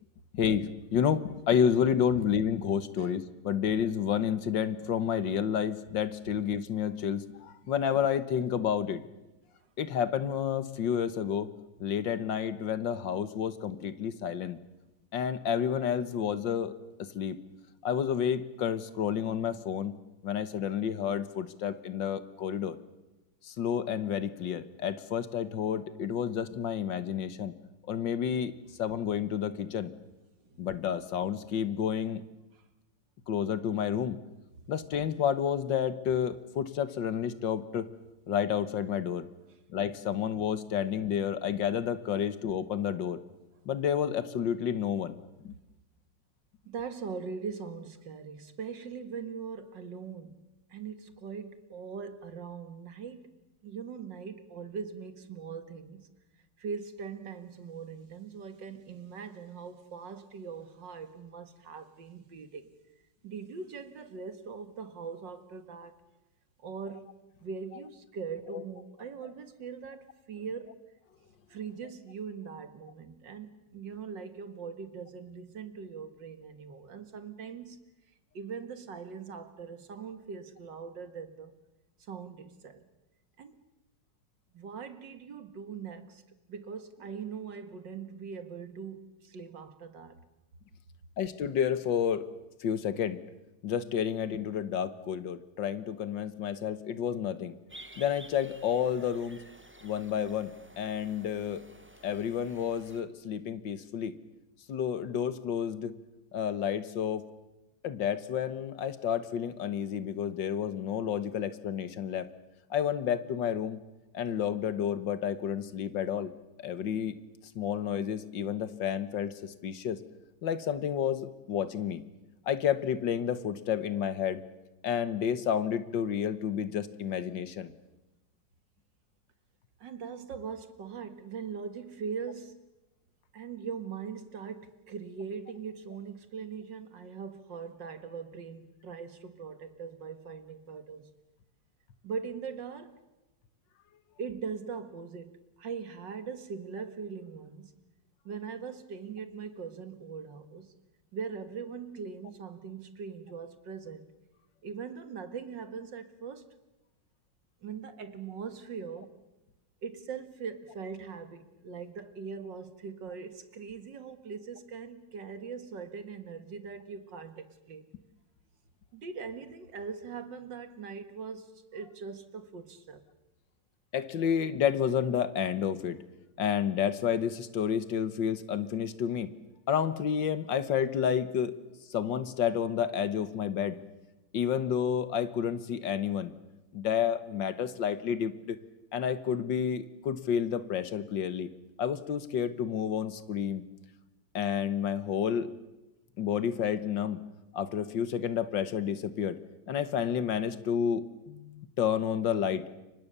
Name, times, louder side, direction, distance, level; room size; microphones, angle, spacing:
voice 1, 0.3-9.0 9.8-11.5 11.8-14.6 15.1-16.7 17.1-17.4 17.8-19.9 20.2-22.8 23.4-27.5 27.9-28.5 28.8-29.9 30.6-32.2 33.3-34.2 34.7-37.9 38.3-39.3 39.7-43.2 43.7-45.2 45.4-45.5 68.5-68.6 91.2-92.3 92.6-93.2 93.6-97.6 98.0-99.4 99.8-100.5 100.8-101.6 102.0-104.2 104.7-105.9 106.3-107.3 107.8-112.3 112.7-113.8 114.1-116.3 116.6-117.2 117.6-120.0 120.4-122.0 122.5-124.4 124.8-127.7 173.9-176.0 176.4-179.3 179.7-181.6 181.9-183.8 184.3-186.3 186.7-188.6 188.9-191.5 191.8-193.6 194.3-195.5 196.2-197.2 197.5-199.4 199.7-202.6, left 8 dB, 85° left, 1.9 m, -30 dB
voice 2, 46.7-50.4 50.7-53.3 53.6-56.1 56.6-62.7 63.2-66.0 66.6-67.1 67.4-70.7 71.5-77.8 78.3-81.5 82.1-82.8 83.4-83.6 84.5-86.2 86.5-90.2 129.8-132.6 133.3-141.1 142.0-143.0 144.2-147.7 148.3-150.7 151.1-154.1 154.6-156.5 157.6-159.1 159.8-167.9 168.9-171.5 171.7-173.0, right 6 dB, 80° right, 2.4 m, -41 dB
sound 1, 97.7-103.0, right 1 dB, 5° right, 1.3 m, -52 dB
29.0 x 24.5 x 6.8 m
omnidirectional pair, 1.9 m